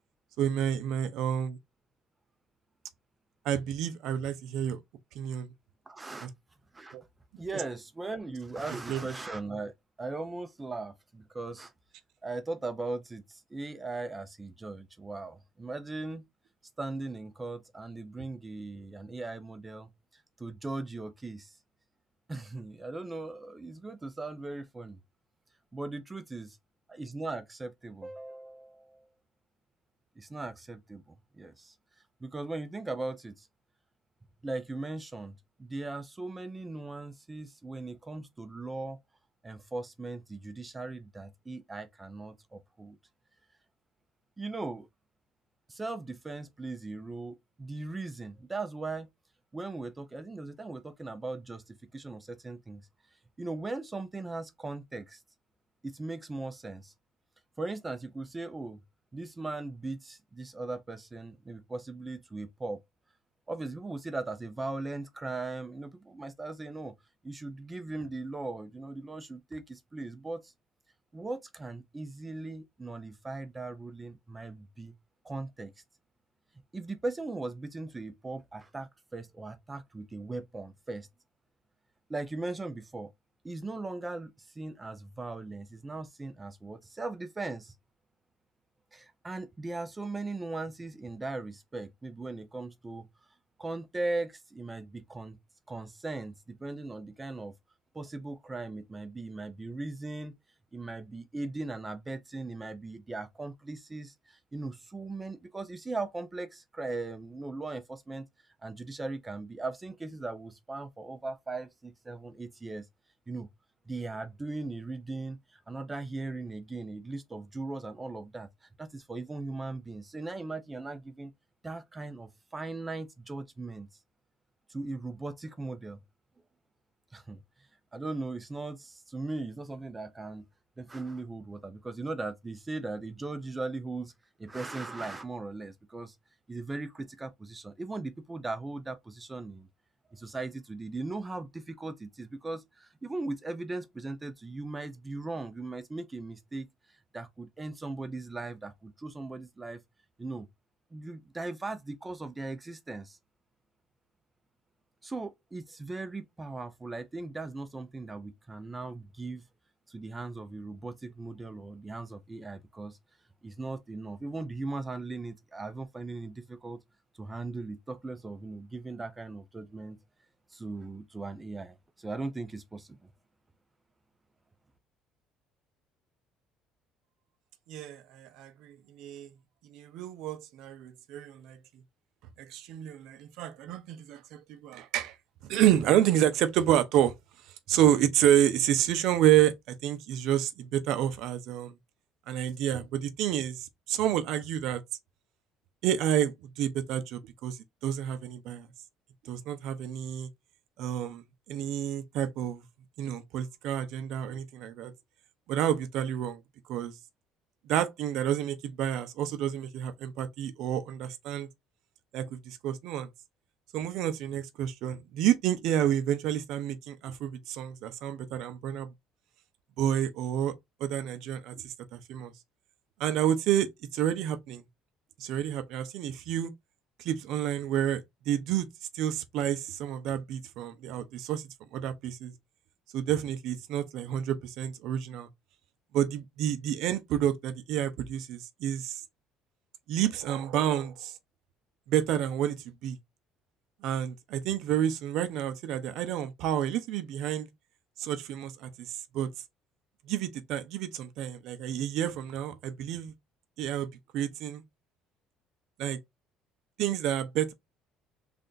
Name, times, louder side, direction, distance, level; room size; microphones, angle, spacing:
voice 1, 0.4-1.6 3.4-4.8 5.1-5.5 6.2-6.3 6.9-7.0 8.9-9.1 177.7-179.3 179.6-181.6 182.4-185.2 185.5-187.1 187.7-191.7 192.3-194.8 195.8-198.7 199.2-200.3 200.8-202.6 203.0-204.9 205.5-206.4 206.7-206.9 207.7-211.5 212.1-213.1 213.7-218.9 219.8-222.3 223.0-224.6 225.2-226.5 227.0-228.7 228.9-231.4 231.7-232.3 232.9-235.3 235.9-239.0 239.9-241.2 241.9-243.0 243.8-247.5 248.0-249.3 250.1-253.1 253.6-254.6 255.8-256.0 256.8-257.5, right 11 dB, 60° right, 0.6 m, -29 dB
voice 2, 5.9-6.3 6.7-7.0 7.4-9.7 10.0-11.7 12.2-16.2 16.8-19.9 20.4-21.5 22.3-25.0 25.7-26.6 26.9-29.1 30.2-31.7 32.2-33.5 34.4-39.0 39.4-43.0 44.4-44.9 45.7-49.1 49.5-52.8 53.4-55.2 55.8-56.9 57.6-58.8 59.1-62.8 63.5-66.9 67.2-70.5 71.1-74.9 75.2-75.7 76.7-81.1 82.1-83.1 83.4-87.7 88.9-93.1 93.6-95.4 95.7-97.5 97.9-100.4 100.7-108.2 108.6-112.9 113.3-113.5 113.9-118.5 118.8-121.3 121.6-123.9 124.7-126.0 127.1-127.4 127.9-130.4 130.8-134.1 134.4-136.1 136.5-139.7 140.1-146.7 147.1-149.8 150.2-150.5 150.9-153.2 155.0-159.4 159.9-163.0 163.4-166.8 167.2-170.0 170.5-173.0, right 3 dB, 10° right, 0.5 m, -38 dB
3.3 x 2.5 x 3.8 m
cardioid pair, 175°, 0 cm